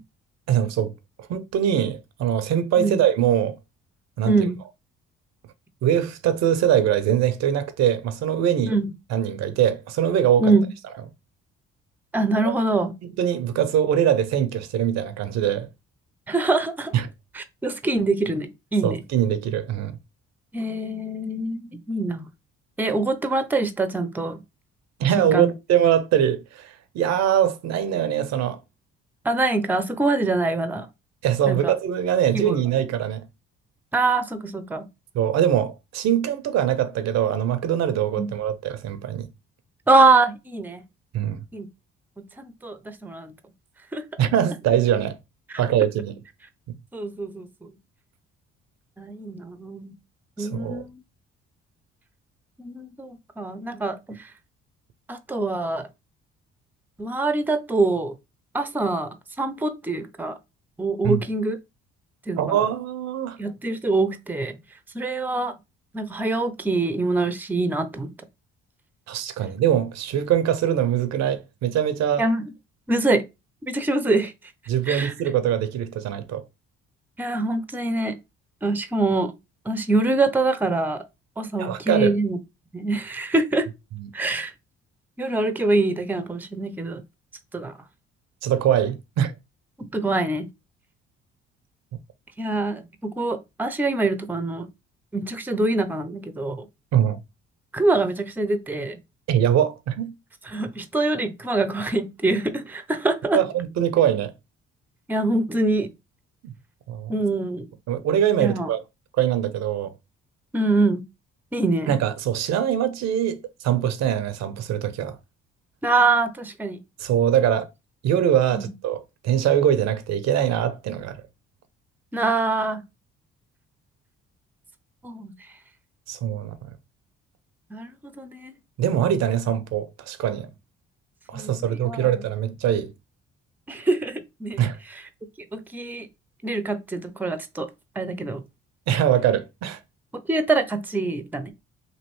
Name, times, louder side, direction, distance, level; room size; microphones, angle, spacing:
voice 1, 0.5-0.9 1.3-3.6 4.2-4.5 5.8-8.7 9.1-10.5 12.4-12.5 13.2-15.7 16.9-17.1 18.8-20.0 25.0-28.6 31.2-33.2 35.1-39.3 41.1-41.4 44.2-45.2 45.6-46.2 50.4-50.8 61.0-61.2 62.4-63.4 69.1-72.2 74.7-76.4 81.6-82.1 88.4-89.3 96.9-97.2 99.3-100.1 103.3-104.3 106.9-107.1 107.9-108.8 109.2-109.9 111.9-115.2 117.0-117.7 118.0-121.2 126.1-126.5 128.8-130.5 131.3-132.9 134.6-134.7 138.9-139.8, right 10 dB, 60° right, 0.6 m, -22 dB
voice 2, 4.2-4.6 8.6-8.9 10.4-10.6 12.1-13.0 16.3-16.9 17.3-19.0 20.5-22.2 22.8-24.4 25.2-25.5 29.2-30.9 31.5-31.7 32.3-32.6 33.9-34.8 38.2-38.3 39.9-40.8 41.5-41.7 42.2-43.3 43.9-44.0 45.5-45.6 46.9-47.5 49.0-49.9 50.4-51.0 52.6-54.3 55.1-55.9 57.0-58.1 58.5-60.4 60.8-61.6 62.3-62.6 63.4-64.6 64.9-65.5 65.9-68.1 72.2-72.4 72.9-73.2 73.7-74.3 74.9-75.1 77.2-78.2 78.6-79.3 79.7-81.0 81.4-82.4 82.7-83.7 84.1-84.5 85.2-87.0 87.5-87.7 89.9-90.5 92.4-94.7 95.1-96.7 97.7-99.0 100.4-103.4 105.1-105.9 107.1-107.7 108.4-108.7 110.5-111.0 111.5-112.0 115.8-116.8 118.5-118.7 122.1-122.8 125.0-125.3 127.7-128.5 131.3-132.3 133.7-134.6 134.9-135.0 135.5-136.1 136.4-137.7 138.0-138.4 140.3-141.5, right 2 dB, 5° right, 0.5 m, -24 dB
3.0 x 2.6 x 3.0 m
hypercardioid pair, 55°, 30 cm